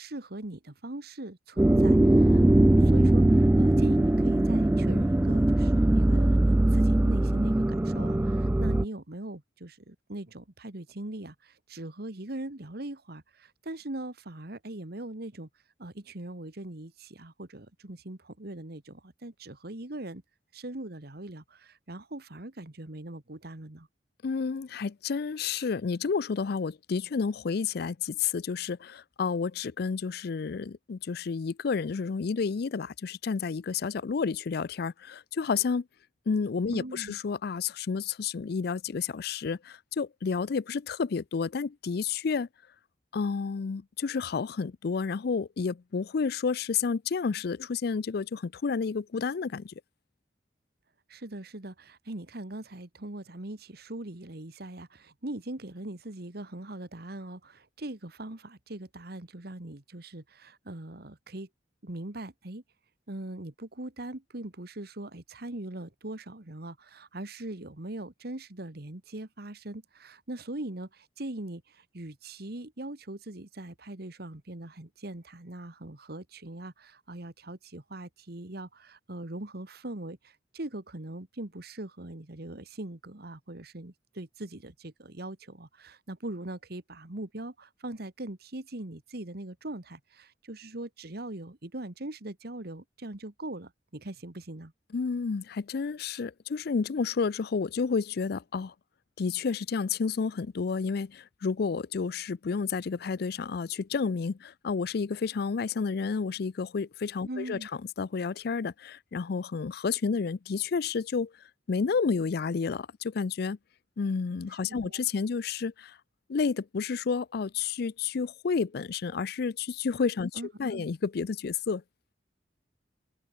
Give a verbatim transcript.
适合你的方式存在。嗯，所以说，呃，建议你可以再确认一个，就是一个你自己内心的一个感受啊。那你有没有就是那种派对经历啊，只和一个人聊了一会儿，但是呢，反而哎也没有那种呃一群人围着你一起啊，或者众星捧月的那种啊，但只和一个人深入的聊一聊，然后反而感觉没那么孤单了呢？嗯，还真是。你这么说的话，我的确能回忆起来几次，就是，呃，我只跟就是就是一个人，就是这种一对一的吧，就是站在一个小角落里去聊天儿，就好像，嗯，我们也不是嗯说啊，什么什么一聊几个小时，就聊的也不是特别多，但的确，嗯，就是好很多，然后也不会说是像这样似的出现这个就很突然的一个孤单的感觉。是的，是的，哎，你看刚才通过咱们一起梳理了一下呀，你已经给了你自己一个很好的答案哦。这个方法，这个答案就让你就是，呃，可以明白，哎，嗯，你不孤单，并不是说，哎，参与了多少人啊，而是有没有真实的连接发生。那所以呢，建议你，与其要求自己在派对上变得很健谈呐、很合群啊，啊，要挑起话题，要呃融合氛围，这个可能并不适合你的这个性格啊，或者是你对自己的这个要求啊。那不如呢，可以把目标放在更贴近你自己的那个状态，就是说只要有一段真实的交流，这样就够了。你看行不行呢？嗯，还真是。就是你这么说了之后，我就会觉得，哦，的确是这样轻松很多。因为如果我就是不用在这个派对上啊，去证明啊，我是一个非常外向的人，我是一个会非常会热嗯。场子的，会聊天儿的，然后很合群的人，的确是就没那么有压力了。就感觉，嗯，好像我之前就是累的不是说哦去聚会本身，而是去聚会上去扮演一个别的角色。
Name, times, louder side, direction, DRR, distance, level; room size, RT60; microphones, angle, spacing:
voice 1, 0.0-15.5 15.8-20.2 20.5-23.9 36.7-37.2 51.1-61.5 61.8-62.6 63.1-94.7 107.3-107.7 114.8-115.0 120.3-120.9, right 1 dB, 60° right, 1.9 m, -41 dB
sound 1, 1.6-8.8, right 1 dB, 10° right, 0.3 m, -21 dB
voice 2, 24.2-35.9 36.3-42.5 43.1-49.7 94.9-98.7 99.2-107.6 108.0-111.3 111.7-113.6 114.0-116.0 116.3-121.8, left 5 dB, 60° left, 0.4 m, -30 dB
open air
head